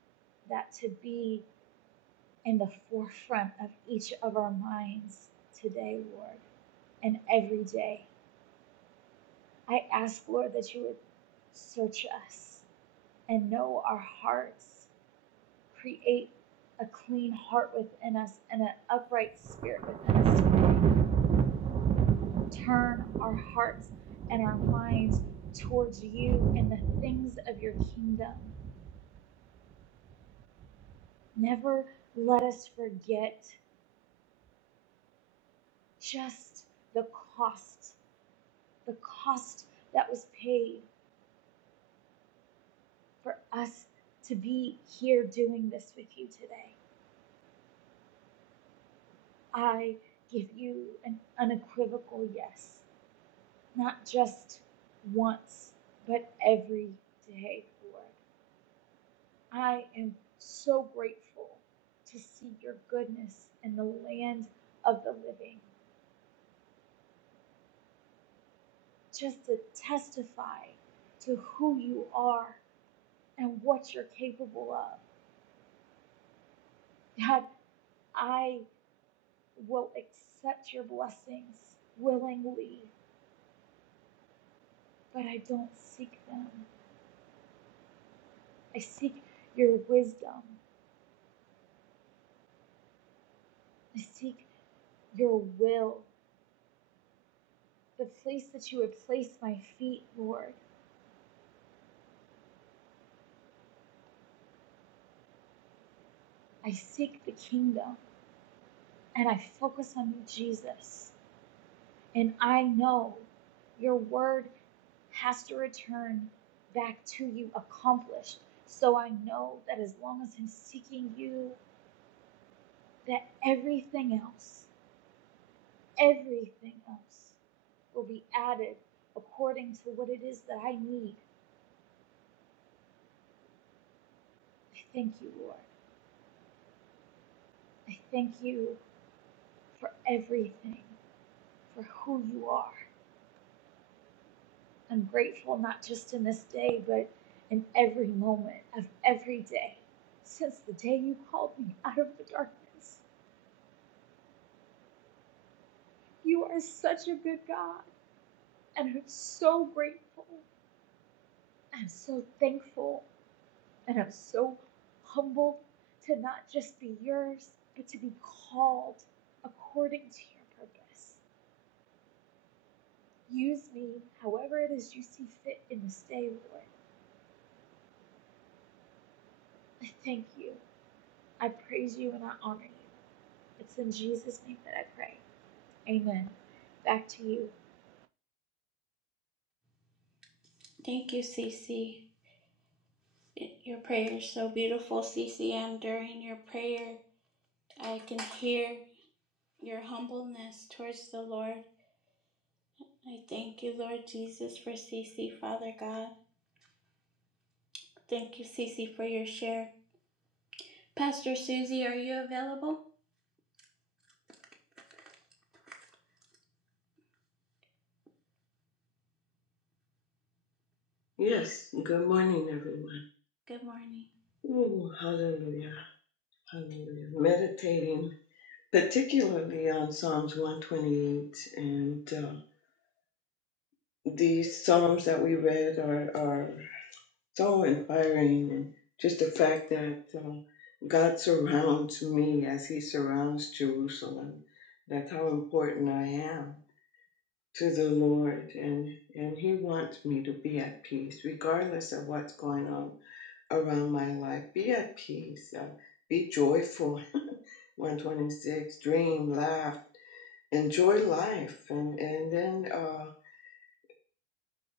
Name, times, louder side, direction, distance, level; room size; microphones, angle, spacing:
voice 1, 0.5-1.4 2.4-5.1 5.5-6.4 7.0-8.1 9.7-11.0 11.6-12.4 13.3-14.5 15.8-16.3 16.8-19.3 19.6-20.8 22.5-23.8 24.3-25.2 25.5-28.5 31.4-33.6 36.0-36.4 36.9-37.6 38.9-39.5 39.9-40.8 43.2-43.7 44.2-46.7 49.5-50.0 50.3-52.7 53.7-54.6 55.0-55.7 56.0-57.0 57.3-58.1 59.5-60.1 60.4-61.6 62.1-63.3 63.6-64.5 64.8-65.6 69.1-70.7 71.2-72.6 73.4-75.0 77.2-77.5 78.1-78.6 79.6-80.0 80.4-81.5 82.0-82.9 85.1-86.6 87.3-87.4 88.2-88.4 88.7-90.6 93.9-94.3 95.1-96.0 98.0-100.5 106.6-108.4 108.8-111.1 111.6-111.8 112.1-113.3 113.8-114.5 115.1-116.3 116.7-118.4 118.7-121.6 123.1-124.6 126.0-127.0 127.9-128.8 129.3-131.2 134.7-135.6 137.9-138.8 139.8-141.0 141.7-142.9 144.9-147.1 147.5-149.7 150.3-152.5 156.2-157.8 158.7-160.0 160.3-160.4 161.7-163.0 163.9-164.6 165.0-165.6 166.0-167.5 167.9-168.9 169.6-170.3 170.6-170.7 173.3-176.6 179.8-180.6 181.4-183.0 183.6-185.2 185.5-187.5, right 15 dB, 75° right, 0.5 m, -33 dB
Thunder, 19.5-28.9, right 8 dB, 20° right, 0.4 m, -28 dB
voice 2, 190.8-192.0 193.4-197.0 197.8-198.8 199.6-201.6 203.0-206.1 208.1-209.7 210.6-212.8 215.7-215.8 223.5-224.1, right 1 dB, ahead, 1.2 m, -37 dB
voice 3, 221.2-223.0 224.4-225.9 226.5-228.1 228.4-232.4 234.0-236.9 237.3-238.7 239.0-246.6 247.5-255.7 256.1-259.8 260.0-263.5, left 6 dB, 70° left, 1.4 m, -30 dB
5.5 x 4.6 x 4.5 m
hypercardioid pair, 105°, 35 cm